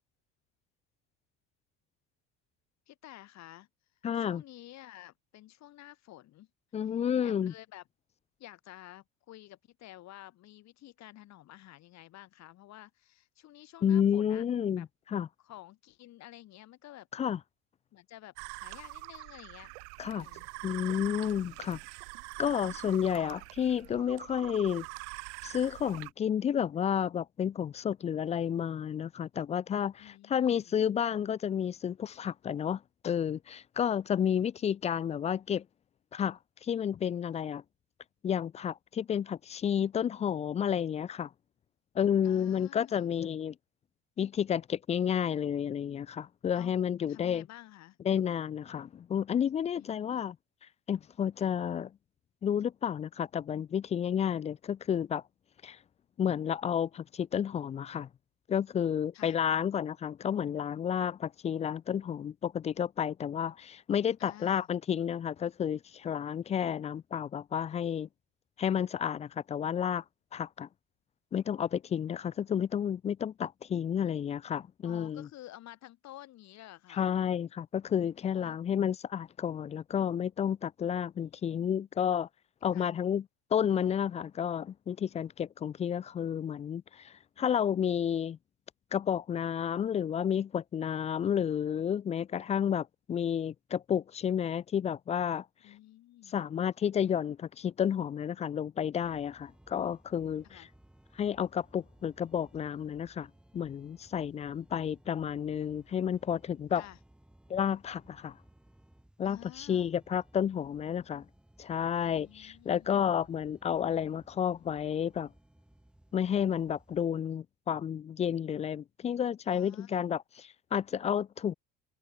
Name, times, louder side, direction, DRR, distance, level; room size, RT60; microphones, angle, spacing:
voice 1, 2.9-3.7 4.1-6.5 7.2-7.8 8.4-14.5 14.8-14.9 15.4-17.1 17.9-19.7 20.0-20.5 30.0-30.8 42.2-43.1 46.5-46.8 47.1-48.0 49.7-50.3 59.1-59.3 64.2-64.7 74.8-77.1 78.3-78.6 81.5-81.9 82.7-82.9 95.6-96.4 100.4-100.7 106.8-107.0 109.2-109.9 112.0-113.0 119.5-119.9, left 15 dB, 50° left, 5.8 m, -51 dB
voice 2, 4.0-4.4 6.7-7.5 13.8-15.3 17.1-17.4 20.0-20.3 20.6-21.8 22.4-24.9 25.4-35.6 36.1-37.6 38.2-41.3 42.0-43.6 44.2-47.5 48.0-50.4 50.9-51.9 52.4-55.2 55.6-55.8 56.2-58.1 58.5-68.1 68.6-70.0 70.3-70.7 71.3-75.3 76.9-82.3 82.6-83.2 83.5-88.4 88.9-95.4 96.3-100.7 101.2-106.8 107.5-108.4 109.2-111.2 111.6-115.3 116.1-121.5, left 8 dB, 20° left, 0.3 m, -31 dB
sound 1, 18.4-26.1, right 38 dB, 85° right, 2.4 m, -44 dB
sound 2, 99.0-117.1, right 1 dB, 5° right, 3.5 m, -61 dB
open air
cardioid pair, 140°, 34 cm